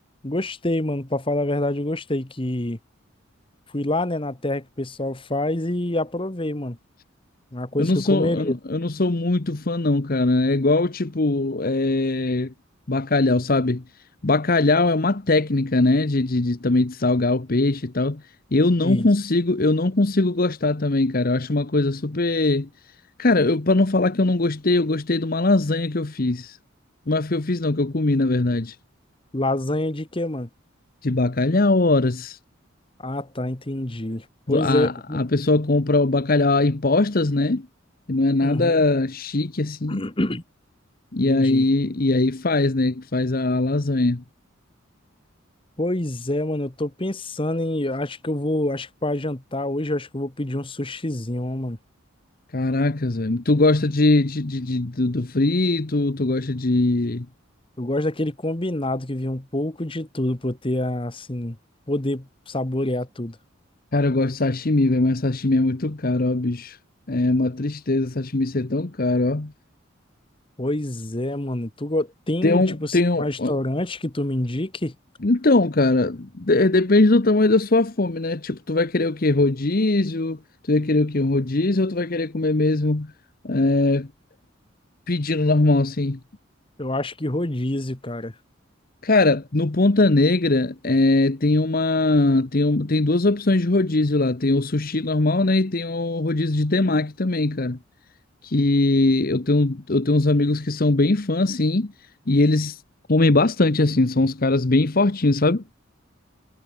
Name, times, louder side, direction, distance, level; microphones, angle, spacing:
voice 1, 0.2-2.8 3.7-6.8 7.5-8.6 18.8-19.1 29.3-30.5 33.0-35.2 38.4-38.8 39.9-40.4 41.2-41.6 45.8-51.8 57.8-61.6 61.9-63.4 70.6-74.9 86.8-88.3, left 1 dB, 25° left, 1.4 m, -26 dB
voice 2, 7.8-12.5 12.9-13.8 14.2-18.2 18.5-22.7 23.2-26.6 27.1-28.8 31.0-32.4 34.5-37.7 38.1-40.1 41.1-44.2 52.5-57.3 63.9-66.8 67.1-69.5 72.4-73.5 75.2-80.4 80.6-83.1 83.4-84.1 85.1-86.2 89.0-97.8 98.4-101.9 102.3-102.8 103.1-105.6, left 2 dB, 45° left, 1.0 m, -21 dB
head